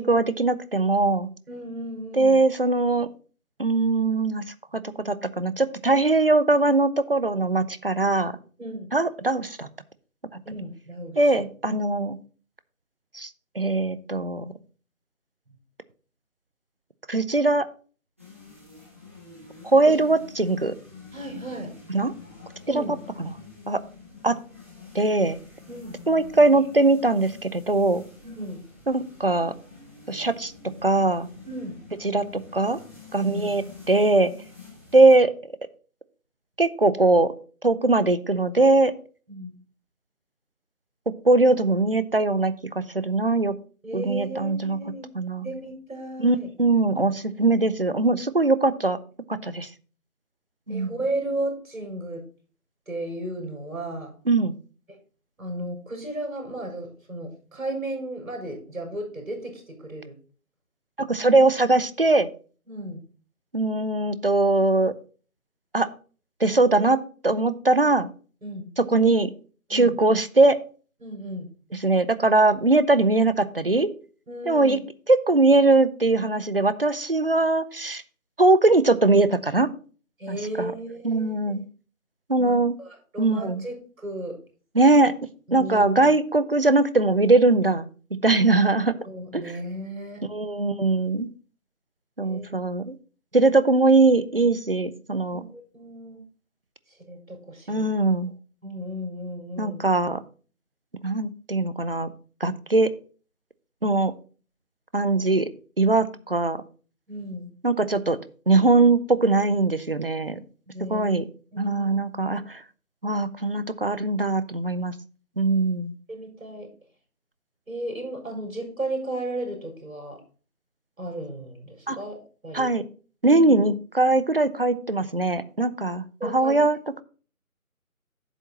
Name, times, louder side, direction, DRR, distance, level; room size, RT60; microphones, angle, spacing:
voice 1, 0.0-1.3 2.1-3.1 3.6-4.4 4.7-8.4 8.9-9.7 11.2-12.2 13.1-13.3 13.6-14.5 17.1-17.7 19.6-20.7 21.9-22.1 22.7-22.8 23.2-23.3 23.7-23.8 24.2-24.4 24.9-25.4 26.1-28.0 28.9-29.5 30.1-30.5 30.8-31.3 32.0-32.8 33.1-34.3 34.9-35.3 36.6-37.3 37.6-38.9 41.2-43.6 43.9-44.8 45.1-45.5 46.2-49.0 49.3-49.7 50.7-50.9 54.3-54.5 61.0-62.3 63.5-64.9 65.7-65.9 66.4-67.0 67.2-68.1 68.8-69.3 69.7-70.6 71.7-73.9 74.5-74.8 75.1-78.0 78.4-79.7 80.3-80.7 81.0-81.6 82.3-82.7 83.2-83.6 84.7-85.1 85.5-87.9 88.2-88.9 89.3-89.5 90.3-91.3 92.2-93.0 93.3-95.4 97.7-98.3 99.6-100.2 101.0-102.1 102.4-102.9 103.8-104.1 104.9-105.5 105.8-106.6 107.6-108.2 108.5-110.4 110.9-111.3 111.6-112.6 113.0-114.9 115.4-115.9 121.9-122.0 122.5-122.8 123.2-126.8, right 2 dB, 40° right, 14 dB, 0.6 m, -21 dB
voice 2, 1.5-2.4 8.6-8.9 10.4-11.2 19.9-20.0 21.1-21.7 22.7-23.0 25.7-26.0 26.5-26.7 28.2-28.6 31.4-31.7 33.2-33.7 39.3-39.5 43.8-45.1 45.4-46.5 50.7-52.2 52.9-54.1 54.9-55.0 55.4-60.1 62.7-63.0 68.4-68.7 69.7-69.9 71.0-71.5 74.3-74.8 80.2-81.6 82.4-84.4 85.5-86.1 88.9-90.2 92.2-92.5 93.3-93.6 95.3-96.2 96.9-97.8 98.6-99.8 107.1-107.5 110.7-111.1 111.5-111.9 116.1-116.7 117.7-120.2 121.0-122.7 123.2-123.5 126.2-126.5, right 1 dB, 65° right, 2 dB, 5.1 m, -34 dB
sound 1, 18.2-35.2, left 4 dB, 10° right, 1.2 m, -47 dB
7.9 x 7.2 x 4.2 m, 0.39 s
figure-of-eight pair, 170°, 43 cm